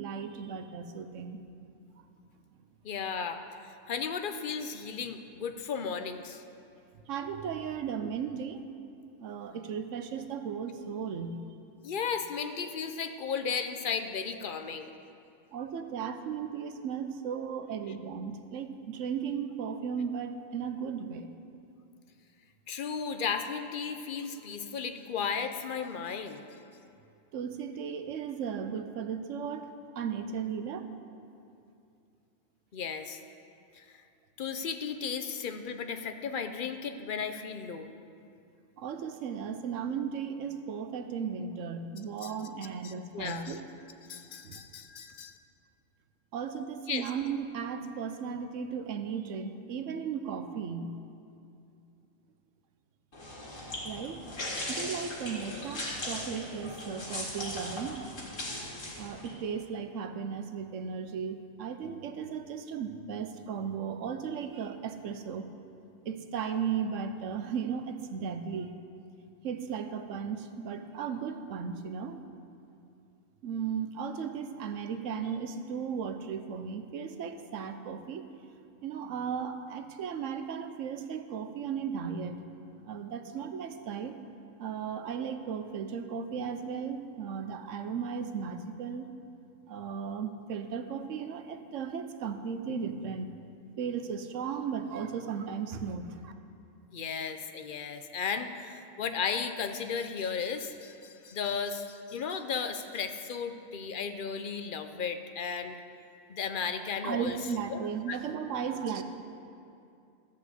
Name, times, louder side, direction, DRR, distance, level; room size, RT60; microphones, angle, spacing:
voice 1, 0.0-1.4 7.1-8.6 9.2-11.4 15.5-21.3 27.3-30.9 38.8-43.6 44.4-44.6 46.3-51.0 53.8-54.3 54.7-58.1 59.0-65.5 66.0-68.7 69.4-72.2 73.4-78.2 78.8-82.4 82.8-84.2 84.6-89.1 89.7-93.3 93.8-96.3 107.0-109.0, right 7 dB, 80° right, 8 dB, 1.0 m, -36 dB
voice 2, 2.8-6.4 11.8-14.9 22.7-26.4 32.7-33.2 33.7-33.8 34.4-37.9 42.2-42.3 42.8-43.6 44.1-45.4 46.9-47.0 96.9-105.8 106.3-107.4 107.7-107.8 108.1-108.2, left 6 dB, 50° left, 8 dB, 0.7 m, -35 dB
sound 1, 53.1-59.3, left 1 dB, 75° left, 2.5 m, -38 dB
13.0 x 5.3 x 7.9 m, 2.5 s
omnidirectional pair, 1.3 m